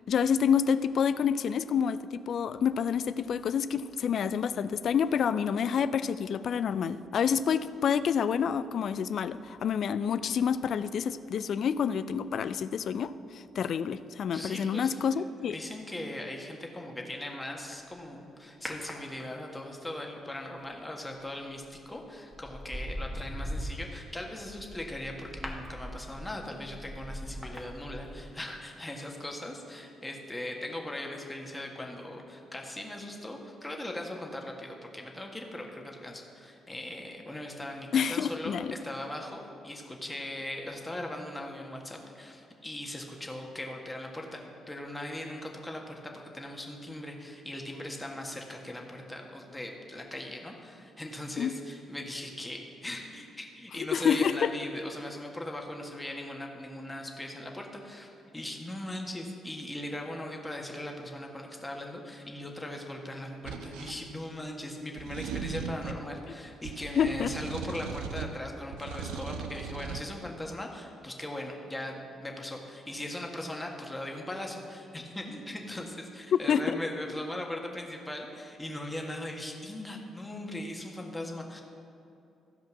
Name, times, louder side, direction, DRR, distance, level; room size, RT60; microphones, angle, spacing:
voice 1, 0.1-15.6 37.9-38.8 51.4-51.5 53.7-54.5 67.0-67.3 76.3-76.8, left 7 dB, 60° left, 14 dB, 0.4 m, -28 dB
voice 2, 14.3-14.9 15.4-81.6, left 1 dB, 15° left, 1 dB, 1.8 m, -39 dB
Rock Unedited, 18.7-19.7 21.6-21.8 22.3-28.5 28.8-28.9, equal, 5° right, 1.9 m, -40 dB
sound 1, 63.4-64.0 65.0-66.1 66.6-68.4 68.7-70.0, right 6 dB, 75° right, 0.6 m, -38 dB
15.0 x 5.2 x 6.1 m, 2.8 s
hypercardioid pair, 45°, 0 cm